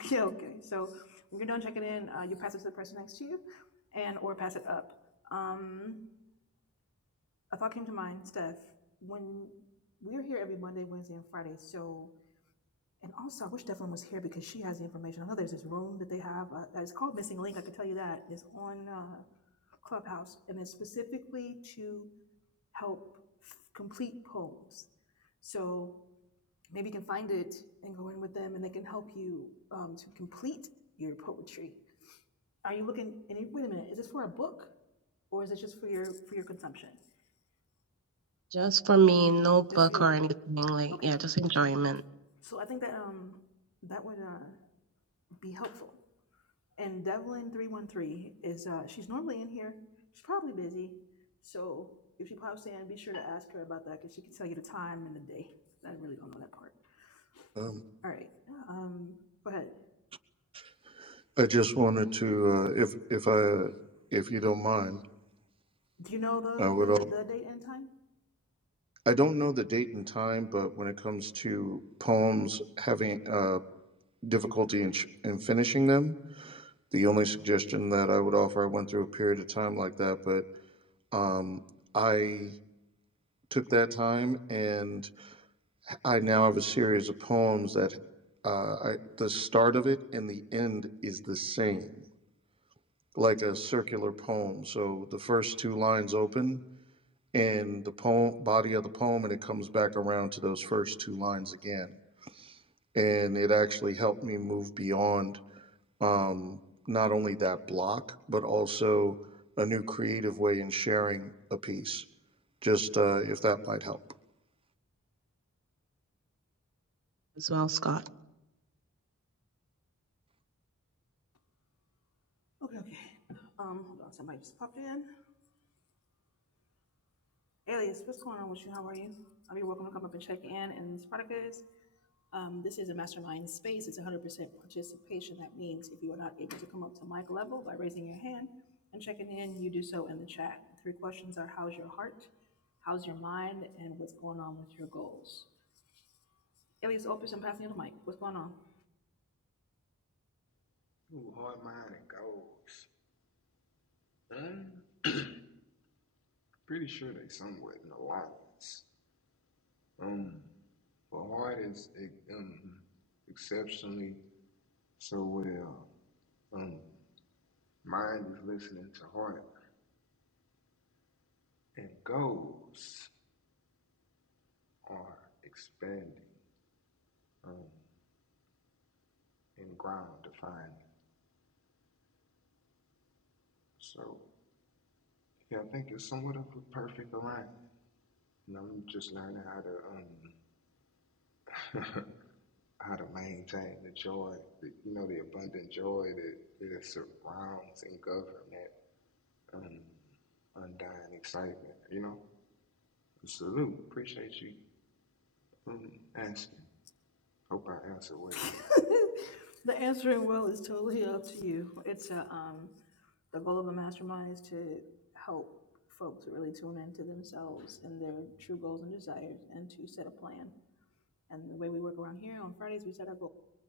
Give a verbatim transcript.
Yeah, okay. So when you're done checking in, uh, you pass it to the person next to you, and or pass it up. Um, a thought came to mind, Steph. When we're here every Monday, Wednesday, and Friday, so and also I wish Devlin was here because she has the information. I know there's this room that they have. Uh, it's called Missing Link. I can tell you that. It's on uh, Clubhouse, and it's specifically to help f- complete poems. So maybe you can find it and go in with them, and they can help you um, to complete your poetry. Are you looking? And wait a minute. Is this for a book, or is it just for your for your consumption? Just for me, no Just book for or you. anything. Like, Okay. yeah, just enjoyment. So I think that um that would uh, be helpful. And Devlin three one three is uh she's normally in here. She's probably busy. So if she pops in, be sure to ask her about that because she can tell you the time and the day. I really don't know that part. Um, All right. Um, go ahead. I just wanted to, uh, if if I if you don't mind, Do you know I the would. the, Al- the date and time? I don't know the date and time, but when it comes to poems having uh, difficulty in, sh- in finishing them, the only suggestion that I would offer, I went through a period of time like that, but um, I took that time and I now have a series of poems that uh, I, the start of it and the end is the same, like a circular poem. So the first two lines open and the poem body of the poem, and it comes back around to those first two lines again. And it actually helped me move beyond um, not only that block, but also a new creative way in sharing a piece. Just uh, if that might help. As well, Scott. Okay, okay. Um, hold on. Somebody just popped in. Alias, what's going on with you? How are you? Um, you're welcome to come up and check in. And Spartacus, um, this is a mastermind space. It's one hundred percent participation. That means if you are not able to come up to mic level by raising your hand and checking in, you do so in the chat. Three questions are: how's your heart? How's your mind? And what's going on with your goals? Alias Opus, I'm passing you the mic. What's going on? Ooh, heart, mind, and goals. Uh, pretty sure they somewhat in alignments. Um, the heart is um, exceptionally so well. Um, mind is listening to heart. And goals are expanding um, and ground defining. So, yeah, I think it's somewhat of a perfect alignment. And I'm just learning how to um, how to maintain the joy, the, you know, the abundant joy that, that surrounds and governs that um, undying excitement, you know. Salute. Appreciate you um, asking. Hope I answered well. The answering well is totally up to you. It's a um, the goal of the mastermind is to help folks really tune into themselves and their true goals and desires, and to set a plan. And the way we work around here on Fridays, we set our goal.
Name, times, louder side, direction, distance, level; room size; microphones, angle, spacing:
voice 1, 0.0-3.6 3.9-4.9 5.2-6.0 7.5-8.6 9.0-9.5 10.0-12.1 13.0-19.2 19.8-22.1 22.7-23.0 23.4-24.8 25.4-25.9 26.7-30.6 31.0-31.7 32.0-32.2 32.6-34.7 35.3-37.0 39.7-40.2 40.9-41.1 42.4-43.4 43.8-44.6 45.3-46.0 46.8-49.8 50.2-50.9 51.4-51.9 52.2-55.5 55.8-56.7 57.0-57.5 58.0-59.1 59.4-59.7 66.0-67.9 122.6-125.2 127.7-129.2 129.5-131.6 132.3-138.5 138.9-142.1 142.8-145.4 146.8-148.6 208.3-212.7 213.3-214.8 215.1-215.5 216.0-220.5 221.3-223.3, left 3 dB, 85° left, 1.5 m, -38 dB
voice 2, 38.5-42.0 117.4-118.0, right 4 dB, 70° right, 0.9 m, -26 dB
voice 3, 61.0-63.7 64.1-65.0 66.6-67.0 69.1-73.6 74.2-80.4 81.1-81.6 81.9-82.5 83.5-85.4 85.9-88.0 88.4-92.1 93.1-96.6 97.3-102.0 102.4-102.5 102.9-105.3 106.0-106.6 106.9-108.0 108.3-109.1 109.6-112.0 112.6-114.0, right 1 dB, 25° right, 1.1 m, -29 dB
voice 4, 151.1-152.9 154.3-155.4 156.7-158.8 160.0-160.5 161.1-162.8 163.4-164.2 165.0-165.8 166.5-166.8 167.8-169.4 171.7-173.1 174.8-175.3 175.5-176.1 177.4-177.8 179.6-180.8 183.8-184.3 185.5-187.6 188.5-190.3 191.5-192.1 192.8-198.7 199.5-200.0 200.5-202.2 203.2-204.5 205.7-206.7 207.5-208.4, left 3 dB, 70° left, 1.4 m, -41 dB
24.0 x 23.5 x 8.4 m
head